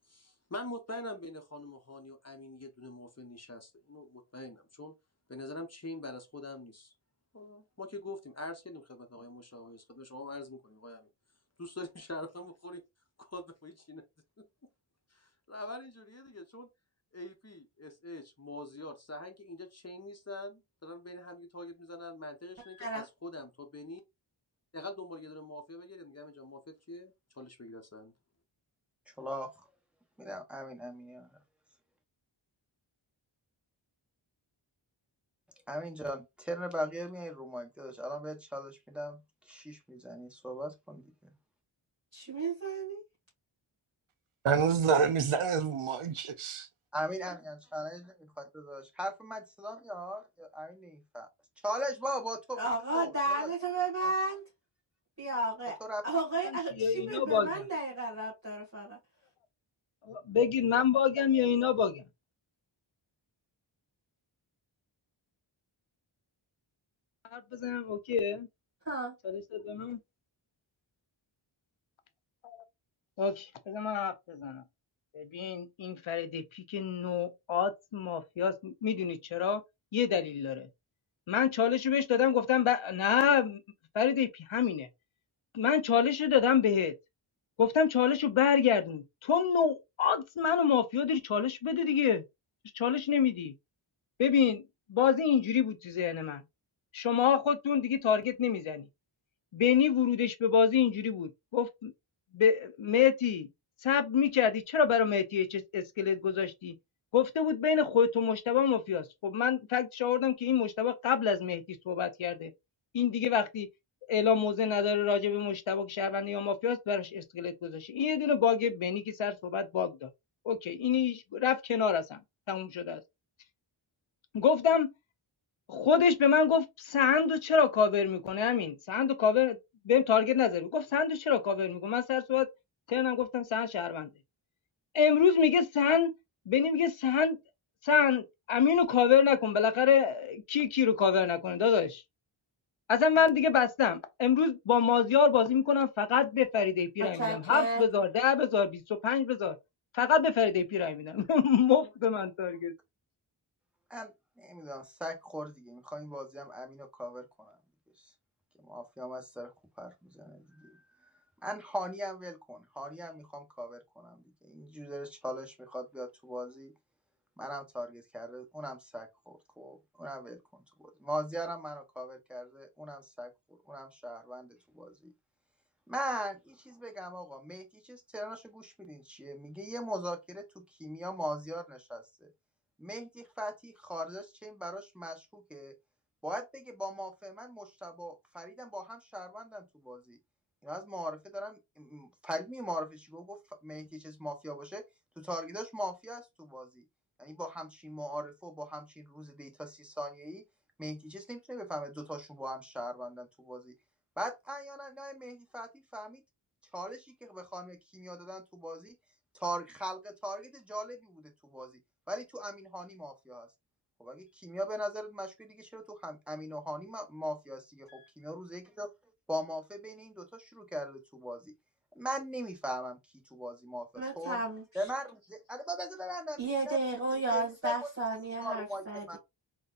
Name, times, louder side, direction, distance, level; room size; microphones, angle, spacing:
voice 1, 0.1-4.9 5.3-6.9 7.3-11.1 11.6-12.8 13.2-14.0 15.1-16.7 17.1-24.0 24.7-28.1, left 2 dB, 30° left, 0.7 m, -44 dB
voice 2, 22.6-23.1 42.1-43.0 52.6-54.4 55.2-55.8 56.0-59.0 68.9-69.1 147.1-147.8 217.9-218.1 224.0-224.6 226.4-229.2, right 2 dB, 30° right, 1.7 m, -33 dB
voice 3, 29.2-29.5 30.2-31.3 35.7-41.3 46.9-48.1 48.5-51.3 51.6-52.6 52.9-53.5 54.0-54.1 55.8-56.0 153.9-157.6 158.0-158.1 158.6-160.8 161.4-166.7 167.4-173.3 173.7-175.1 175.9-182.3 182.8-185.7 186.2-190.2 190.6-194.8 195.2-196.8 197.2-200.4 200.8-203.7 204.2-206.2 206.7-208.9 209.3-211.8 212.1-213.5 214.0-218.9 219.3-221.5 221.9-224.4 224.7-226.8 227.3-227.7 228.4-229.2, equal, ahead, 0.8 m, -40 dB
voice 4, 44.4-46.7, right 6 dB, 80° right, 0.6 m, -27 dB
voice 5, 56.8-57.5 60.1-62.0 67.3-68.5 69.2-70.0 72.4-72.6 73.2-74.6 75.1-79.6 79.9-80.7 81.3-83.6 83.9-84.9 85.5-86.9 87.6-92.2 92.7-93.5 94.2-94.6 94.9-96.4 96.9-98.8 99.5-101.9 102.3-103.5 103.8-106.7 107.1-112.5 112.9-113.7 114.1-120.1 120.5-122.2 122.5-123.0 124.3-124.9 125.7-129.6 129.8-132.5 132.9-134.1 134.9-136.1 136.5-137.4 137.8-142.0 142.9-149.6 149.9-152.7, left 7 dB, 70° left, 0.6 m, -27 dB
4.1 x 2.2 x 2.4 m
wide cardioid pair, 55°, 49 cm